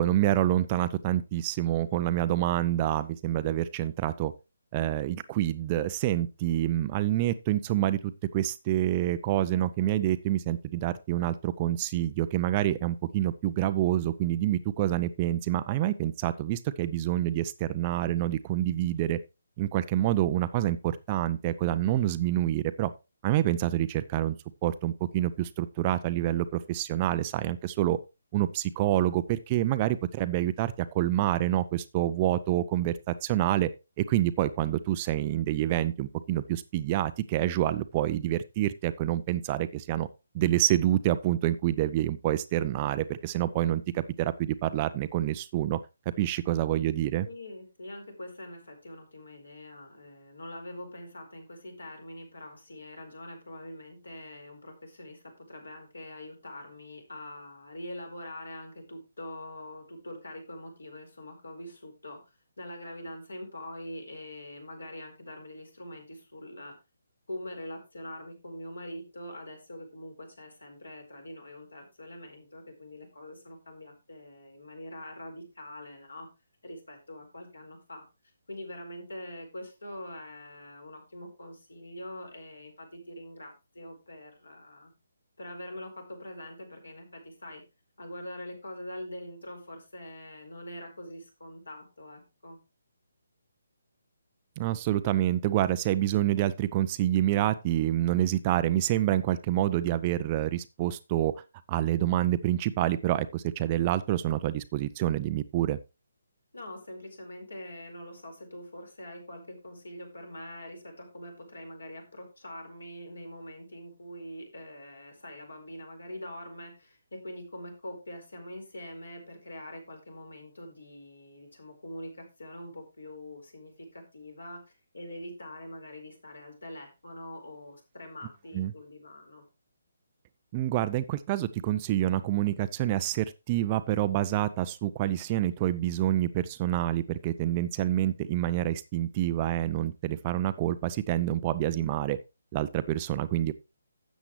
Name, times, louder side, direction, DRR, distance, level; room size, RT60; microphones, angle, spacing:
voice 1, 0.0-4.3 4.7-19.2 19.6-22.9 23.2-24.3 24.6-28.0 28.3-33.7 34.0-40.1 40.3-45.8 46.2-47.3 94.6-101.3 101.7-105.8 128.5-128.7 130.5-142.2 142.5-143.5, right 13 dB, 25° right, 13 dB, 0.5 m, -27 dB
voice 2, 47.2-55.2 55.5-62.2 62.6-66.7 67.3-76.3 76.6-78.0 78.5-84.9 85.4-87.6 88.0-92.6 106.5-124.6 124.9-129.4, left 1 dB, 65° left, 4 dB, 4.4 m, -44 dB
12.5 x 8.1 x 3.1 m, 0.27 s
figure-of-eight pair, 145°, 0 cm